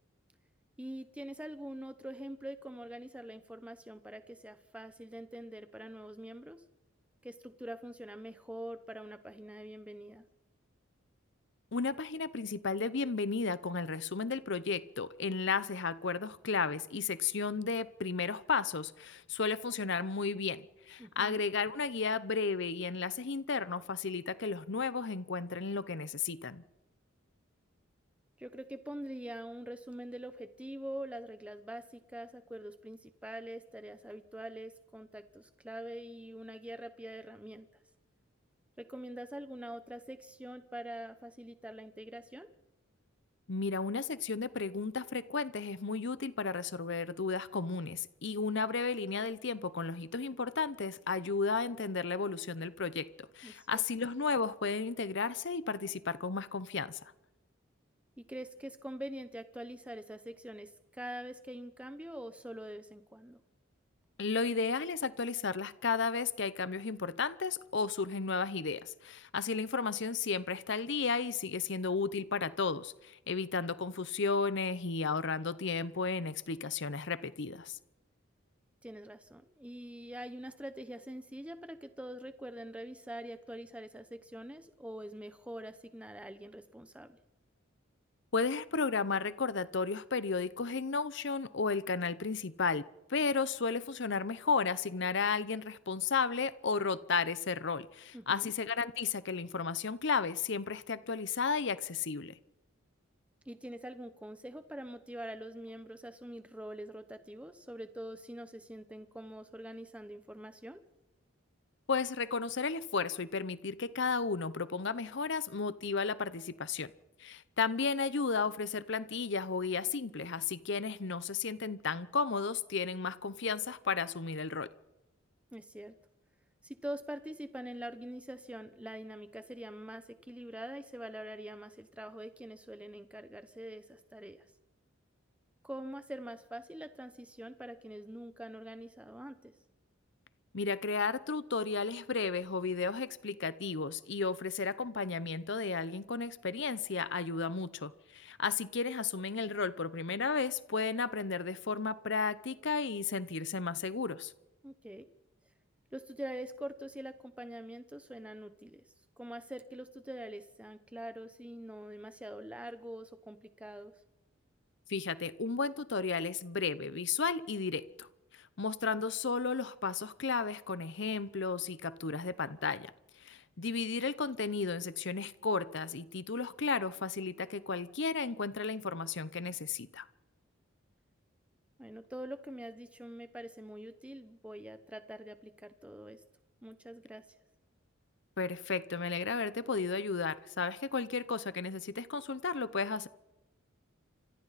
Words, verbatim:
¿Y tienes algún otro ejemplo de cómo organizar la información para que sea fácil de entender para nuevos miembros? ¿Qué estructura funciona mejor para una página de bienvenida? Una página principal de bienvenida con el resumen del proyecto, enlaces a acuerdos claves y sección de primeros pasos suele funcionar muy bien. Ujú. Agregar una guía breve y enlaces internos facilita que los nuevos encuentren lo que necesitan. Yo creo que pondría un resumen del objetivo, las reglas básicas, acuerdos principales, tareas habituales, contactos clave y una guía rápida de herramientas. ¿Recomiendas alguna otra sección para facilitar la integración? Mira, una sección de preguntas frecuentes es muy útil para resolver dudas comunes y una breve línea del tiempo con los hitos importantes ayuda a entender la evolución del proyecto. Es Así cierto. los nuevos pueden integrarse y participar con más confianza. ¿Y crees que es conveniente actualizar esas secciones cada vez que hay un cambio o solo de vez en cuando? Lo ideal es actualizarlas cada vez que hay cambios importantes o surgen nuevas ideas. Así la información siempre está al día y sigue siendo útil para todos, evitando confusiones y ahorrando tiempo en explicaciones repetidas. Tienes razón. ¿Y hay una estrategia sencilla para que todos recuerden revisar y actualizar esas secciones o es mejor asignar a alguien responsable? Puedes programar recordatorios periódicos en Notion o el canal principal, pero suele funcionar mejor asignar a alguien responsable o rotar ese rol. Así Ujú. se garantiza que la información clave siempre esté actualizada y accesible. ¿Y tienes algún consejo para motivar a los miembros a asumir roles rotativos, sobre todo si no se sienten cómodos organizando información? Pues reconocer el esfuerzo y permitir que cada uno proponga mejoras motiva la participación. También ayuda a ofrecer plantillas o guías simples, así quienes no se sienten tan cómodos tienen más confianza para asumir el rol. Es cierto. Si todos participan en la organización, la dinámica sería más equilibrada y se valoraría más el trabajo de quienes suelen encargarse de esas tareas. ¿Cómo hacer más fácil la transición para quienes nunca han organizado antes? Mira, crear tutoriales breves o videos explicativos y ofrecer acompañamiento de alguien con experiencia ayuda mucho. Así quienes asumen el rol por primera vez pueden aprender de forma práctica y sentirse más seguros. Ok. Los tutoriales cortos y el acompañamiento suenan útiles. ¿Cómo hacer que los tutoriales sean claros y no demasiado largos o complicados? Fíjate, un buen tutorial es breve, visual y directo, mostrando solo los pasos claves con ejemplos y capturas de pantalla. Dividir el contenido en secciones cortas y títulos claros facilita que cualquiera encuentre la información que necesita. Bueno, todo lo que me has dicho me parece muy útil. Voy a tratar de aplicar todo esto. Muchas gracias. Perfecto, me alegra haberte podido ayudar. Sabes que cualquier cosa que necesites consultar lo puedes hacer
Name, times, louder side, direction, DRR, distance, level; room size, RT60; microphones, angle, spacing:
voice 1, 0.8-6.6 7.2-10.2 21.0-21.4 28.4-37.7 38.8-42.5 53.4-53.8 58.2-63.4 78.8-87.1 98.1-98.5 103.5-110.8 125.5-125.9 126.6-134.5 135.6-139.5 154.6-155.1 155.9-158.8 159.2-163.9 181.8-186.2 186.6-187.2, right 1 dB, 5° right, 10 dB, 0.9 m, -44 dB
voice 2, 11.7-26.6 43.5-57.0 64.2-77.8 88.3-92.8 93.1-102.4 111.9-116.9 117.2-124.7 140.5-154.3 164.9-168.1 168.3-172.9 173.2-180.1 188.4-193.1, left 4 dB, 60° left, 16 dB, 0.7 m, -33 dB
29.0 x 25.5 x 4.2 m, 0.99 s
head